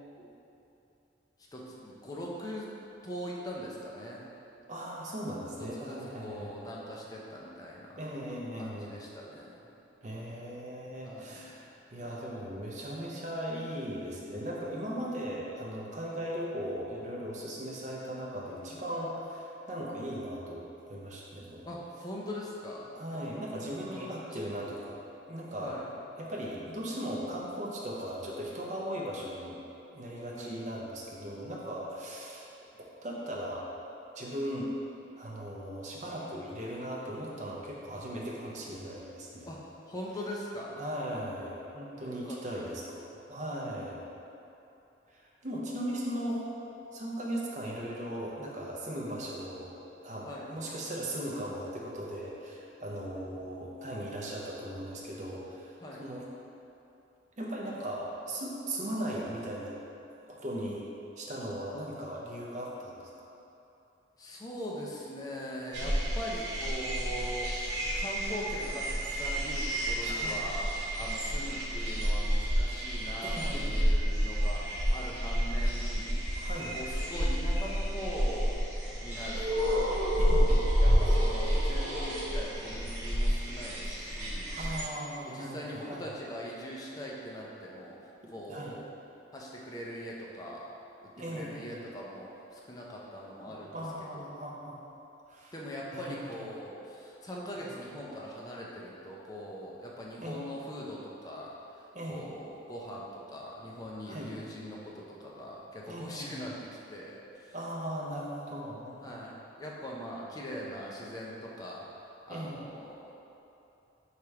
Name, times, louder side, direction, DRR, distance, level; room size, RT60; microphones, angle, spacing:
voice 1, 1.5-2.7 3.0-4.2 5.6-8.0 8.6-9.5 11.0-11.7 21.6-22.8 23.9-24.7 25.6-25.8 30.3-30.6 39.5-40.8 41.9-42.8 43.1-43.2 50.2-50.5 55.8-56.0 64.2-76.2 76.7-78.7 79.0-80.0 80.8-84.6 85.2-88.0 88.3-88.8 89.3-90.7 91.0-93.8 94.1-94.2 95.5-106.5 106.9-107.5 109.0-109.3 109.6-111.9 112.3-113.1, equal, 20° left, -4 dB, 0.5 m, -41 dB
voice 2, 4.7-6.6 8.0-8.9 10.0-21.7 22.9-25.0 25.3-25.8 26.1-29.6 29.9-32.5 32.8-33.7 34.1-34.7 35.2-39.5 40.8-42.8 43.3-44.0 45.1-46.4 46.9-49.7 50.0-56.2 57.4-59.7 60.3-60.9 61.2-63.0 65.8-66.0 70.1-70.5 73.2-73.9 76.4-76.8 80.2-80.6 84.5-86.0 88.5-88.7 91.2-91.8 93.7-94.9 95.3-95.5 95.9-96.5 100.2-100.4 101.9-102.2 104.1-104.3 105.9-106.5 107.5-109.2 112.3-112.6, equal, 40° right, -4 dB, 0.6 m, -38 dB
sound 1, 65.7-84.8, equal, 75° right, 1.0 m, -29 dB
3.2 x 2.9 x 4.6 m, 2.9 s
head